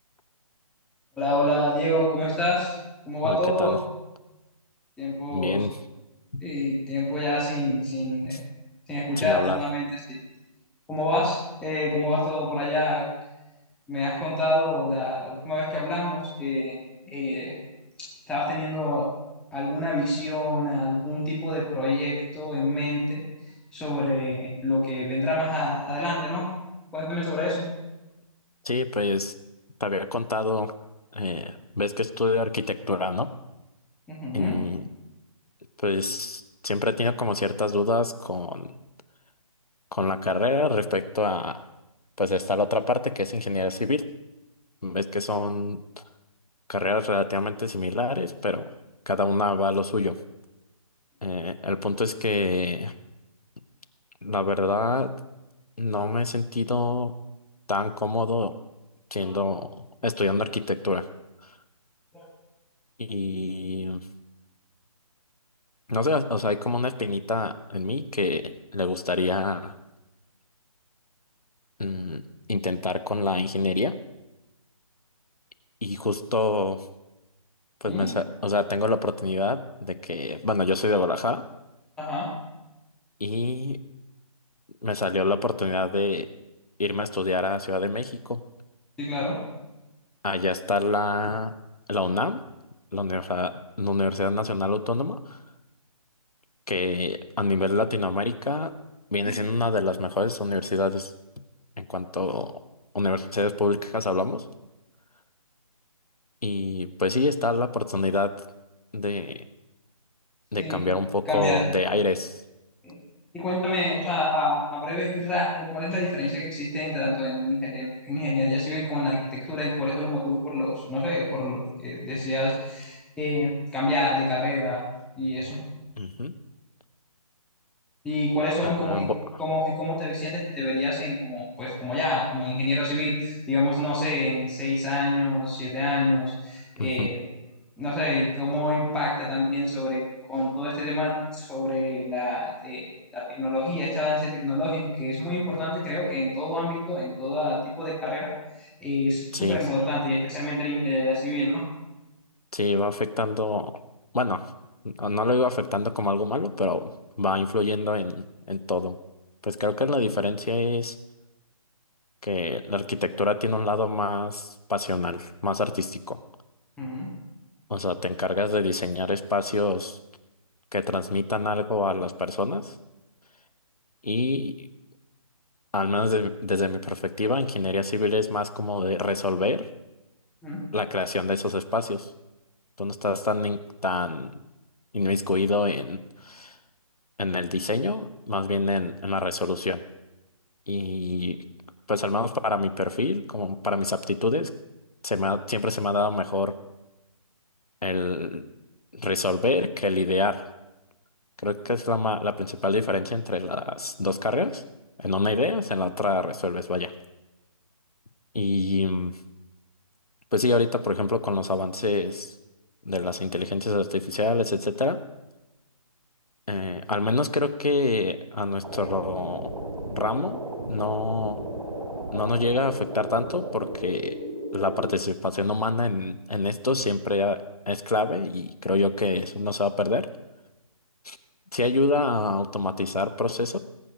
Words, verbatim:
Hola, hola Diego, ¿cómo estás? ¿Cómo va Hola, ¿qué tal? todo? Bien, Tiempos, sí, tiempo ya sin, sin, eh, sin sin escucharte hablar. nuevamente, sí. ¿Cómo vas? Eh, ¿cómo va todo por allá? Me has contado la, la última vez que hablamos que eh, estabas teniendo alguna visión, algún tipo de proyecto en mente sobre lo que vendrá más a- adelante, ¿no? Cuéntame sobre eso. Sí, pues te había contado, eh, ves que estudio arquitectura, ¿no? Ujú. Y pues siempre he tenido como ciertas dudas con, con la carrera respecto a, pues está la otra parte que es ingeniería civil. Ves que son carreras relativamente similares, pero cada una va a lo suyo. Eh, el punto es que la verdad, no me he sentido tan cómodo siendo, estudiando arquitectura. Y no sé, o sea, hay como una espinita en mí que le gustaría mm, intentar con la ingeniería. Y justo, pues me, ¿Mm? sa- o sea, tengo la oportunidad de que, bueno, yo soy de Guadalajara Ajá. y me salió la oportunidad de irme a estudiar a Ciudad de México. Sí, claro. Allá está la, la UNAM, la Universidad, la Universidad Nacional Autónoma, que a nivel Latinoamérica viene siendo una de las mejores universidades en cuanto a universidades públicas hablamos. Y pues sí, está la oportunidad de, de Sí, cambiar un poco cambiar. de aires. Y cuéntame, o sea, a, a breves rasgos, ¿cuál es la diferencia que existe en, tanto en ingenier- ingeniería civil como en la arquitectura y cuáles son los motivos por los, no sé, por los que deseas eh, cambiar de carrera y eso? Ujú. Y cuáles son como, Ah, y bu- cómo, y cómo te sientes que te verías en como, pues como ya, como ingeniero civil, digamos, no sé, en seis años, siete años, ujú. eh, no sé, y cómo impacta también sobre, con todo este tema sobre la, eh, la tecnología, este avance tecnológico, que es muy importante, creo que en todo ámbito, en todo tipo de carrera, eh, es súper Sí, importante, y especialmente la ingeniería civil, ¿no? sí, va afectando, bueno, no no lo digo afectando como algo malo, pero va influyendo en, en todo. Pues creo que la diferencia es que la arquitectura tiene un lado más pasional, más artístico. Ujú. O sea, te encargas de diseñar espacios que transmitan algo a las personas y, al menos de- desde mi perspectiva, ingeniería civil es más como de resolver Ujú. la creación de esos espacios. Tú no estás tan, in- tan inmiscuido en, en el diseño, más bien en, en la resolución. Y pues al menos para mi perfil, como para mis aptitudes, se me ha- siempre se me ha dado mejor el resolver que el idear. Creo que es la, ma- la principal diferencia entre las dos carreras. En una ideas, en la otra resuelves, vaya. Y mm, pues sí, ahorita, por ejemplo, con los avances de las inteligencias artificiales, etcétera, eh, al menos creo que a nuestro ramo no, no nos llega a afectar tanto porque la participación humana en, en esto siempre ha- es clave y creo yo que eso no se va a perder. Sí ayuda a automatizar procesos,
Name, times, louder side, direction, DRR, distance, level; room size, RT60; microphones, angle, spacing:
voice 1, 1.2-2.8 3.1-3.8 5.0-5.6 6.4-8.4 8.9-10.2 10.9-13.0 13.9-16.8 17.1-17.5 18.0-19.1 19.5-23.2 23.7-26.5 26.9-27.6 34.1-34.5 59.2-59.3 62.1-62.2 77.9-78.1 82.0-82.3 89.0-89.4 110.6-110.8 111.3-111.7 112.8-113.0 113.3-124.8 125.2-125.6 126.0-126.1 128.0-129.1 129.4-137.2 137.8-148.3 148.6-151.6 166.8-167.1 180.4-180.6, left 1 dB, 5° left, -5 dB, 1.9 m, -27 dB
voice 2, 3.2-3.8 5.3-5.8 6.3-6.4 8.3-8.4 9.2-9.6 28.6-29.3 29.8-30.7 31.1-33.3 34.3-34.9 35.8-38.7 39.9-41.6 42.2-44.1 44.8-45.8 46.7-48.7 49.1-50.2 51.2-52.9 54.2-55.1 55.8-57.1 57.7-58.5 59.1-59.7 60.0-61.1 63.0-64.0 65.9-69.7 71.8-72.2 72.5-74.0 75.8-76.8 77.8-81.4 83.2-83.8 84.8-86.3 86.8-88.4 90.2-91.5 91.9-92.4 92.9-95.4 96.7-98.7 99.1-101.1 101.8-102.5 102.9-104.4 106.4-108.4 108.9-109.4 110.5-112.4 126.0-126.3 128.6-129.2 136.8-137.1 149.3-149.6 152.5-153.8 154.1-154.4 154.8-156.9 157.2-159.0 159.4-161.0 162.2-166.2 167.7-170.0 170.7-172.7 174.0-174.6 175.7-179.7 180.7-182.1 182.8-184.3 184.9-186.6 187.2-189.8 190.7-191.4 191.9-194.5 195.0-196.5 197.8-198.4 198.9-200.4 201.4-204.6 205.0-206.9 208.3-209.2 210.3-212.3 212.8-215.0 216.5-219.5 219.9-220.4 220.7-221.4 222.1-224.2 224.5-230.1 231.0-231.2 231.5-233.6, left 3 dB, 90° left, 12 dB, 1.0 m, -26 dB
sound 1, 218.6-224.9, right 1 dB, 70° right, 4.7 m, -34 dB
19.5 x 8.9 x 5.0 m, 1.0 s
figure-of-eight pair, 150°, 19 cm